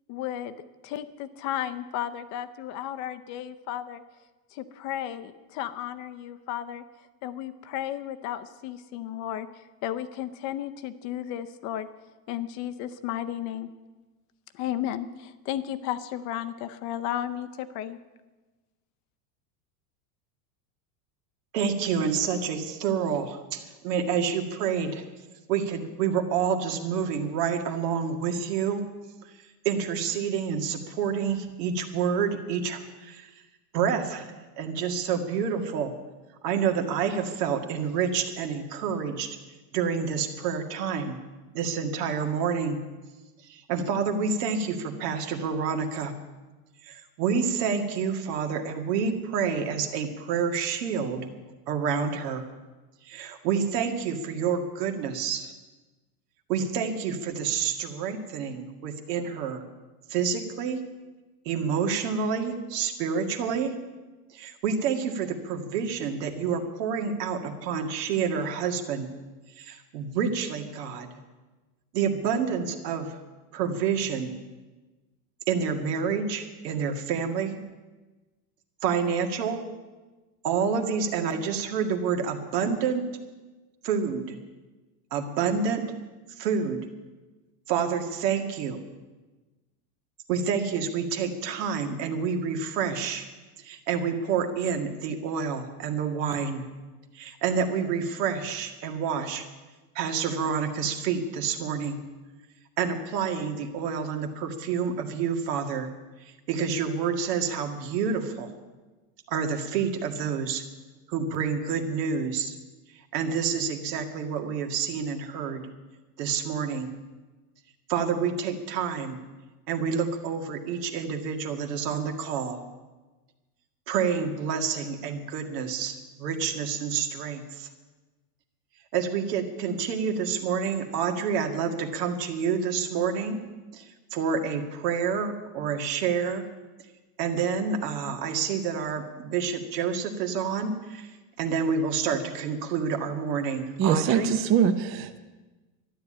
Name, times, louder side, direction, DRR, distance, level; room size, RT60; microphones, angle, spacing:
voice 1, 0.1-0.5 0.8-4.0 4.5-6.8 7.2-11.9 12.3-13.7 14.5-18.0, left 11 dB, 40° left, 10 dB, 0.6 m, -34 dB
voice 2, 21.5-25.0 25.5-28.8 29.2-29.3 29.7-33.3 33.7-35.9 36.4-39.3 39.7-41.2 41.5-42.8 43.4-46.1 46.8-51.3 51.7-52.4 53.0-55.5 56.5-59.6 60.1-60.9 61.5-63.8 64.3-69.1 69.6-71.2 71.9-73.2 73.5-74.3 75.5-77.6 78.8-79.7 80.4-83.1 83.8-84.4 85.1-85.8 86.4-86.9 87.7-88.8 90.3-93.3 93.6-96.7 97.1-99.5 100.0-102.0 102.8-105.9 106.5-108.5 109.3-110.6 111.1-112.6 113.1-115.7 116.2-116.9 117.9-119.2 119.7-122.6 123.9-127.7 128.9-133.4 133.7-133.9 134.1-136.4 137.2-144.3, right 6 dB, 80° right, 5 dB, 2.0 m, -28 dB
voice 3, 143.8-145.2, right 8 dB, 30° right, 9 dB, 0.6 m, -23 dB
12.5 x 10.5 x 8.6 m, 1.2 s
supercardioid pair, 160°, 47 cm